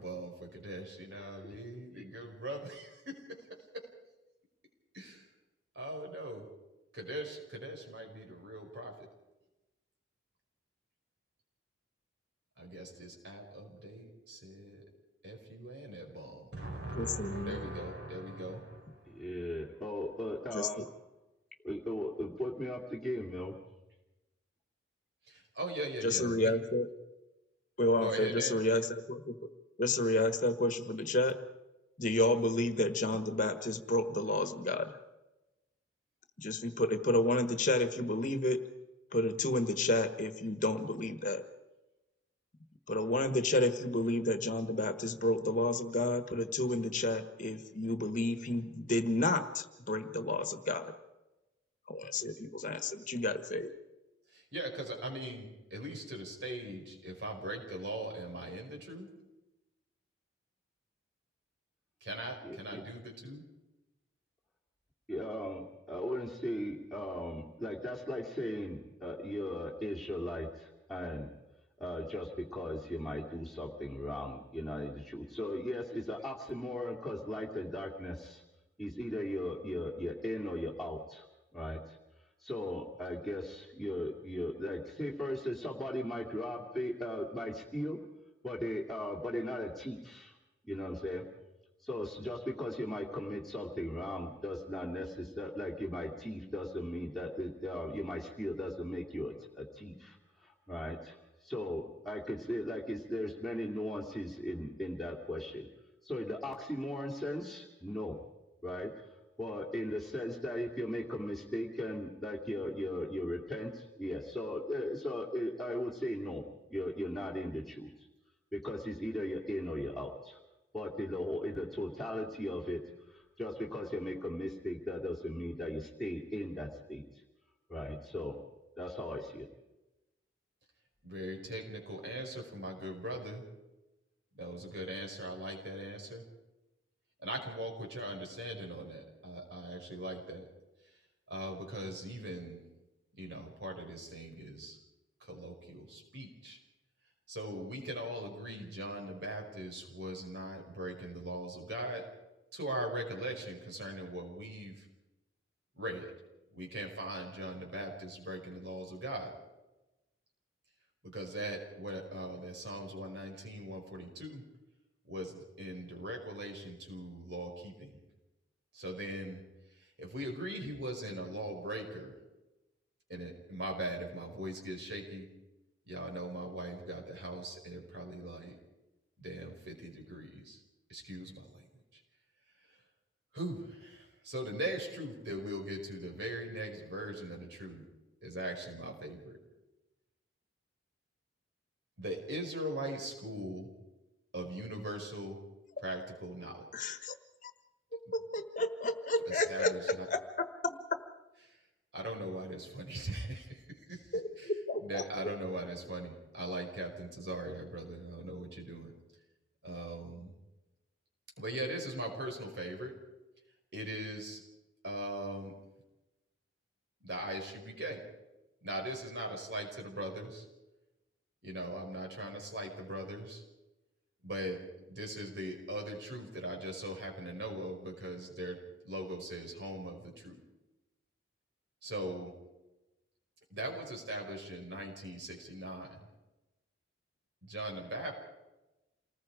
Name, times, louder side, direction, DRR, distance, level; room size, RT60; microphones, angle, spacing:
voice 1, 0.0-3.2 3.7-3.8 4.9-5.3 5.8-6.4 6.9-8.9 12.6-14.8 15.2-19.3 25.3-26.6 28.0-28.6 54.3-59.1 62.0-63.4 131.0-133.4 134.4-136.2 137.2-140.5 141.3-142.6 143.2-144.8 145.2-146.6 147.3-152.0 152.5-154.8 155.7-156.1 156.5-159.3 161.0-164.4 165.1-168.0 168.7-169.4 169.8-172.1 173.1-175.3 175.9-178.6 179.2-180.6 180.9-181.6 183.3-187.8 188.2-189.4 192.0-193.7 194.3-195.4 195.8-196.9 199.3-200.0 201.4-201.6 201.9-204.0 204.4-204.5 204.8-208.9 209.6-210.3 211.4-212.9 213.7-214.4 214.8-215.5 217.0-218.0 218.6-220.4 221.4-223.4 224.2-224.6 224.9-228.6 228.8-230.4 231.8-232.3 233.5-236.1 237.4-238.2, right 1 dB, 65° right, 2 dB, 5.5 m, -40 dB
voice 2, 16.9-17.6 20.5-20.7 26.0-26.9 27.8-29.3 29.8-31.4 32.0-34.9 36.4-38.6 39.1-41.4 42.9-50.9 51.9-53.7 196.7-197.1 197.4-197.5 197.9-200.7 204.1-205.3, left 2 dB, 45° left, 10 dB, 1.3 m, -31 dB
voice 3, 19.1-20.9 21.6-23.6 62.4-62.8 65.1-71.3 71.8-78.4 78.8-81.3 81.5-82.0 82.4-88.0 88.4-90.3 90.6-91.2 91.8-101.2 101.4-105.7 106.0-108.2 108.6-109.1 109.4-116.4 116.7-117.9 118.5-120.4 120.7-122.8 123.1-127.0 127.7-128.4 128.8-129.5, left 1 dB, ahead, -4 dB, 2.5 m, -38 dB
28.5 x 20.0 x 5.0 m, 1.0 s
head